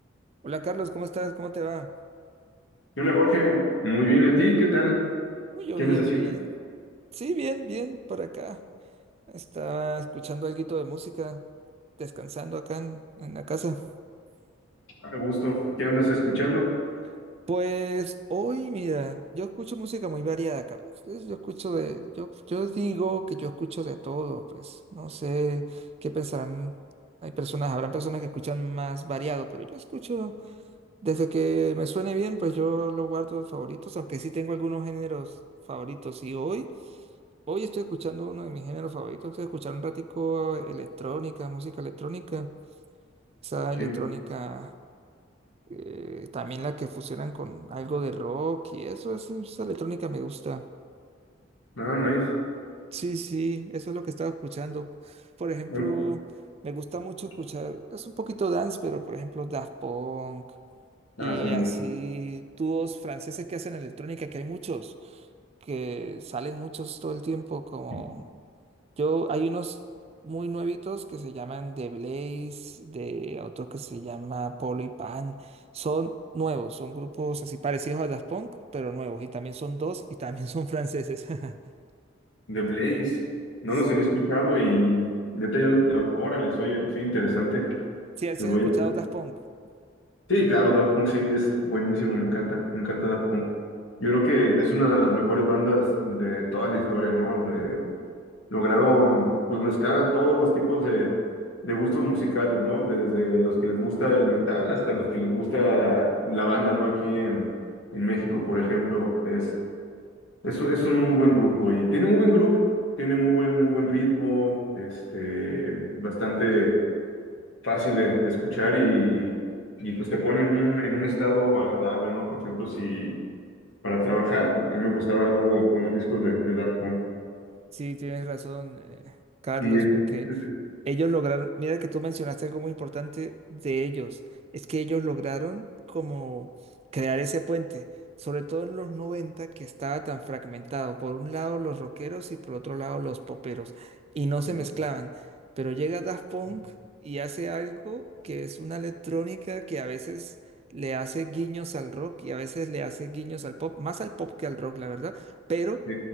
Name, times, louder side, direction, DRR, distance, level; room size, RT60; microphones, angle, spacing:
voice 1, 0.4-1.9 5.5-6.5 7.1-8.6 9.3-11.4 12.0-13.8 17.5-26.7 27.2-30.4 31.0-35.3 35.7-36.7 37.5-42.5 43.4-44.7 45.7-50.6 52.9-56.2 56.6-60.4 61.2-65.2 65.6-68.2 69.0-69.8 70.2-81.6 88.2-89.4 127.7-129.1 129.4-130.3 130.8-134.2 134.5-136.5 136.9-137.8 138.2-145.2 145.6-146.7 147.0-150.3 150.7-155.8, right 3 dB, 30° right, 9 dB, 0.3 m, -32 dB
voice 2, 3.0-5.0 5.8-6.2 15.0-16.7 43.8-44.0 51.8-52.2 55.7-55.8 61.2-61.7 82.5-83.2 83.6-87.7 88.4-88.7 90.3-93.5 94.0-97.9 98.5-101.1 101.6-107.5 107.9-109.5 110.4-112.6 113.0-116.7 117.6-119.4 119.8-123.2 123.8-127.0 129.6-130.5 144.5-144.6 155.9-156.0, equal, 80° left, -3 dB, 2.0 m, -24 dB
11.0 x 3.9 x 6.0 m, 2.2 s
head